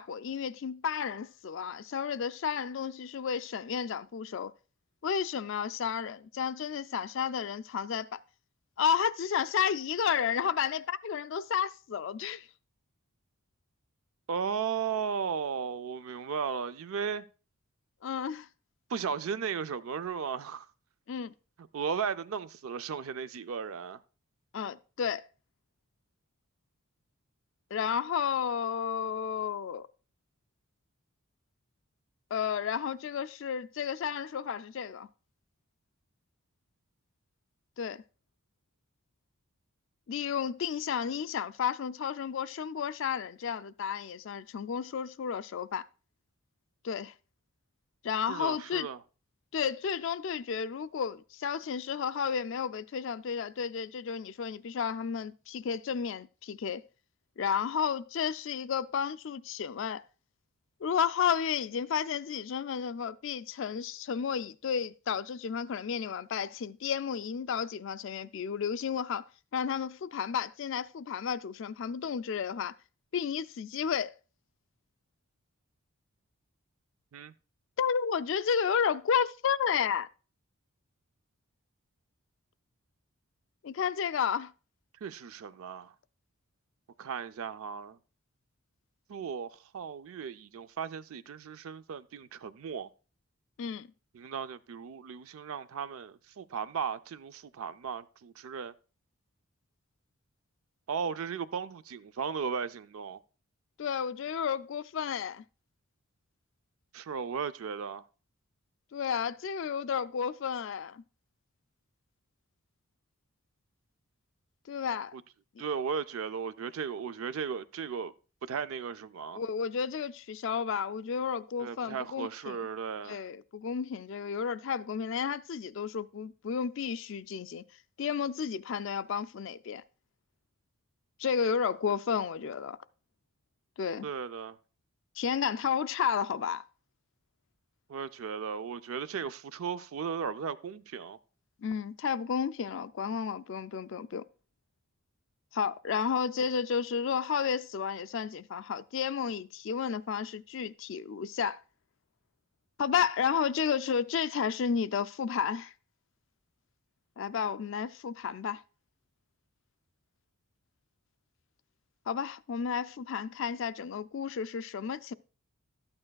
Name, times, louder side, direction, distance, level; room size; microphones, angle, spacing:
voice 1, 0.0-4.5 5.0-8.2 8.8-12.5 18.0-18.5 21.1-21.3 24.5-25.2 27.7-29.9 32.3-35.1 37.8-38.0 40.1-45.8 46.8-47.1 48.0-48.9 49.5-56.8 57.4-60.0 60.8-69.2 69.5-72.7 73.1-74.1 77.8-80.1 83.6-84.5 93.6-93.9 103.8-105.4 108.9-111.0 114.7-115.1 119.3-122.6 123.1-127.6 128.0-129.8 131.2-132.8 133.8-134.1 135.2-136.6 141.6-144.2 145.5-151.6 152.8-155.7 157.2-158.6 162.1-165.1, left 7 dB, 55° left, 0.3 m, -32 dB
voice 2, 14.3-17.2 18.9-20.7 21.7-24.0 48.3-49.0 77.1-77.3 85.0-85.9 87.0-88.0 89.1-92.9 94.1-98.7 100.9-103.2 106.9-108.0 115.1-115.2 115.6-118.1 118.5-119.4 121.6-123.2 134.0-134.6 137.9-141.2, right 6 dB, 70° right, 0.4 m, -36 dB
13.0 x 8.7 x 2.3 m
head